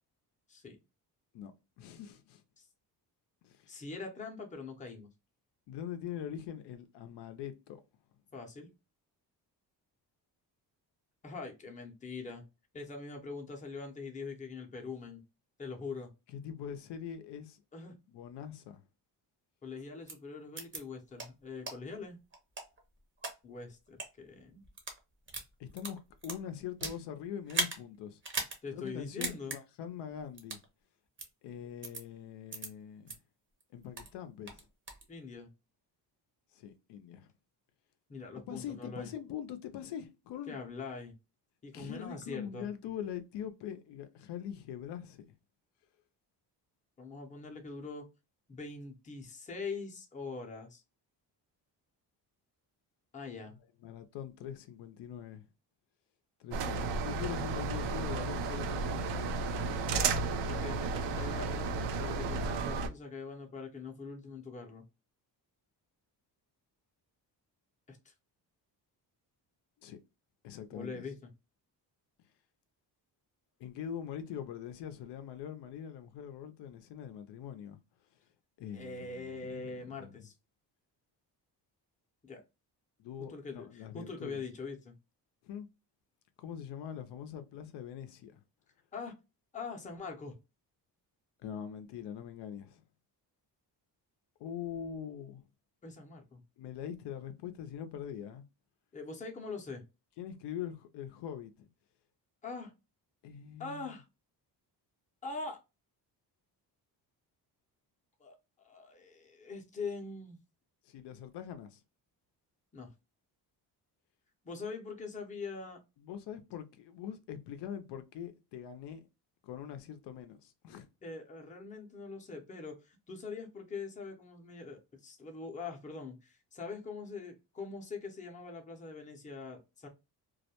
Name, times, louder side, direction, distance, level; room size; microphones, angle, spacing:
voice 1, 0.5-0.8 2.6-2.7 3.7-5.1 8.3-8.7 11.2-12.4 12.7-15.2 15.6-16.1 17.7-17.9 19.6-22.2 23.4-24.7 28.6-29.6 35.1-35.5 38.1-39.1 40.5-41.1 41.6-42.7 47.0-48.1 48.5-50.8 53.1-53.5 60.5-61.7 62.0-64.8 67.9-68.1 70.7-71.3 78.7-80.3 82.2-82.4 83.3-85.0 88.9-89.2 89.5-90.4 95.8-96.4 98.9-99.8 102.4-102.7 103.6-104.0 105.2-105.6 108.2-110.4 112.7-112.9 114.4-115.8 121.0-129.9, left 4 dB, 20° left, 0.5 m, -43 dB
voice 2, 1.8-2.4 3.4-3.7 5.7-7.8 16.3-17.6 17.9-18.8 25.6-28.2 28.7-30.6 31.4-33.2 33.7-34.6 36.5-37.3 38.3-40.6 41.7-45.3 53.8-55.5 56.4-60.5 69.8-70.0 70.4-71.1 73.6-77.8 78.6-80.1 83.0-84.4 85.4-85.7 86.4-88.4 91.4-92.8 94.4-95.4 96.6-98.4 100.2-101.7 103.2-103.9 110.8-111.8 116.0-119.1 119.4-120.9, left 9 dB, 80° left, 0.5 m, -43 dB
sound 1, 20.1-20.2 20.6-20.8 21.2-21.3 21.7-21.8 22.3-23.3 23.9-24.1 24.6-25.0 25.3-27.0 27.5-27.8 28.2-28.6 28.9-29.0 29.2-29.6 30.4-30.6 31.2-31.3 31.8-32.0 32.5-32.7 33.1-33.2 33.6-34.1 34.5-35.0, right 3 dB, 30° right, 0.7 m, -37 dB
sound 2, 56.5-62.9, right 3 dB, 80° right, 0.5 m, -33 dB
2.3 x 2.1 x 2.7 m
cardioid pair, 120°, 41 cm